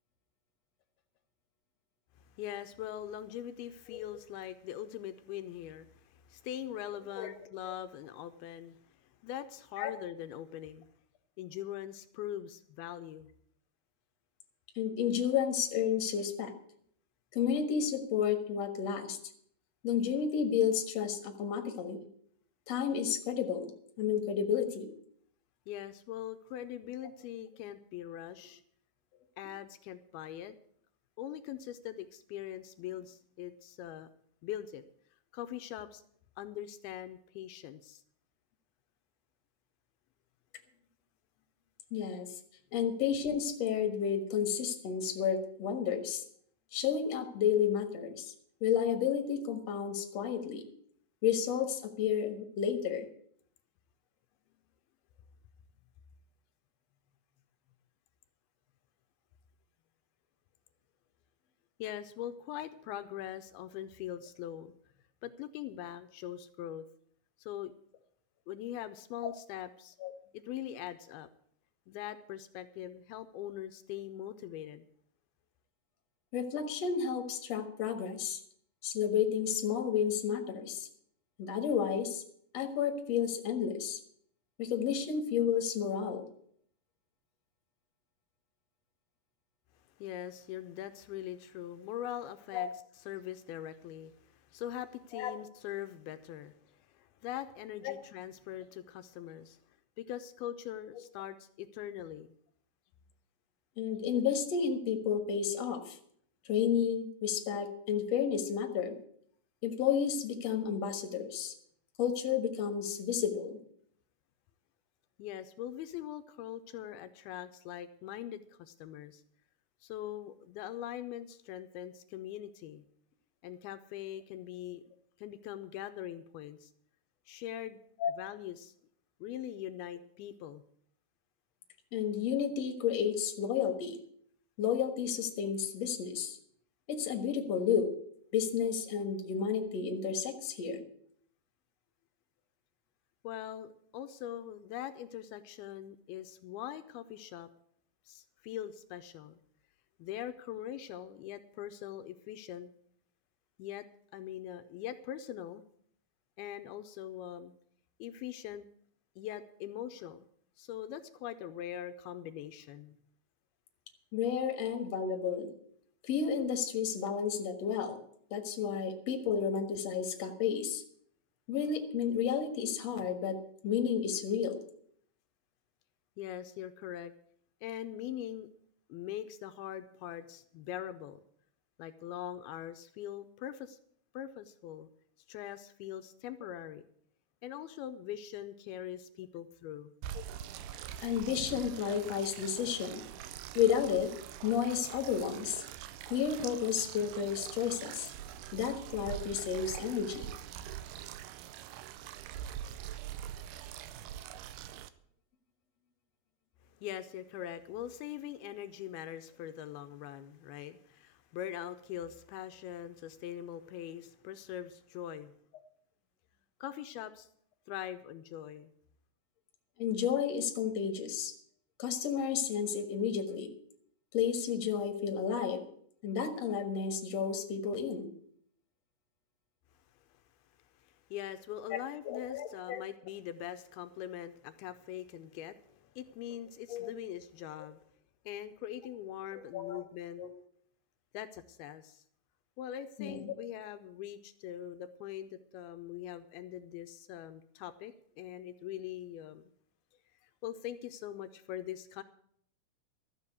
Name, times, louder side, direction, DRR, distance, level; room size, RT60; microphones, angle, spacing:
voice 1, 2.2-10.9 11.4-13.3 25.7-28.6 29.4-30.5 31.2-34.1 34.4-34.8 35.3-36.0 36.4-38.0 61.8-64.7 65.2-66.9 67.4-67.7 68.5-70.0 70.3-71.3 71.9-74.9 90.0-99.6 100.0-102.3 115.2-119.2 119.8-122.8 123.4-124.8 125.2-126.7 127.3-127.8 128.1-128.7 129.2-130.6 143.2-147.5 148.1-149.4 150.0-152.7 153.6-153.9 154.1-155.6 156.4-157.5 158.0-158.7 159.2-160.3 160.6-163.0 176.2-177.1 177.6-178.5 178.9-181.2 181.8-183.8 184.1-184.9 185.3-186.8 187.4-189.9 206.6-215.3 216.6-217.3 217.7-218.7 230.8-237.8 238.3-240.2 241.1-242.0 242.6-249.5 250.2-252.0, left 11 dB, 85° left, 10 dB, 2.5 m, -42 dB
voice 2, 14.8-16.5 17.3-19.2 19.8-22.0 22.7-23.7 24.0-24.9 41.9-42.3 42.7-46.2 46.7-48.3 48.6-50.6 51.2-53.1 70.0-70.1 76.3-78.4 78.8-80.9 81.4-82.2 82.5-84.0 84.6-86.2 92.5-92.7 95.1-95.3 97.8-97.9 103.8-106.0 106.5-109.0 109.6-111.5 112.0-113.6 128.0-128.1 131.9-134.0 134.6-136.4 136.9-137.9 138.3-140.8 164.1-165.5 166.0-168.0 168.3-170.8 171.5-174.6 191.0-193.1 193.6-194.1 194.4-195.6 196.1-198.1 198.5-200.3 219.8-221.3 221.8-223.5 224.1-225.6 226.0-228.1 231.7-231.8 232.0-232.8 236.7-236.9 239.3-239.8 240.2-240.3 243.0-243.3, left 8 dB, 55° left, 5 dB, 2.2 m, -31 dB
Stream with Pitch Change, 190.0-204.9, right 11 dB, 80° right, 2.0 m, -44 dB
13.0 x 7.3 x 8.3 m, 0.64 s
omnidirectional pair, 4.4 m